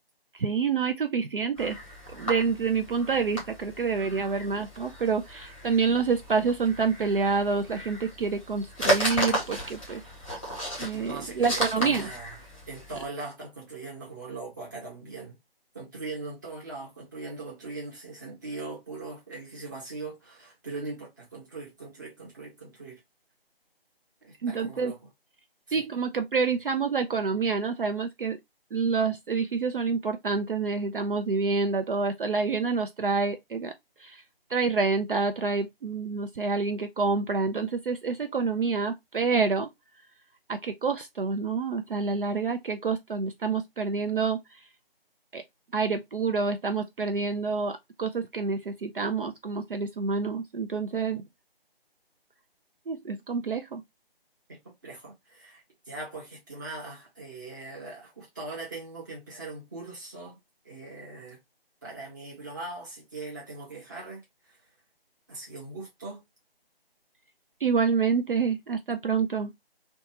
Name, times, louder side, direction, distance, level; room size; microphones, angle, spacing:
voice 1, 0.4-1.8 2.1-10.0 10.8-12.1 24.4-24.9 25.7-28.4 28.7-33.7 34.0-34.2 34.5-39.7 40.5-44.4 45.3-45.4 45.7-51.2 52.9-53.8 67.6-69.5, right 5 dB, 60° right, 0.4 m, -27 dB
sound 1, 1.6-13.1, right 1 dB, 10° left, 0.8 m, -34 dB
voice 2, 10.9-12.4 12.7-15.4 15.7-23.0 24.2-25.1 25.7-25.8 54.5-60.4 60.6-61.4 61.8-64.2 64.5-64.6 65.3-66.2, right 3 dB, 20° right, 0.8 m, -40 dB
2.6 x 2.3 x 2.8 m
figure-of-eight pair, 160°, 30 cm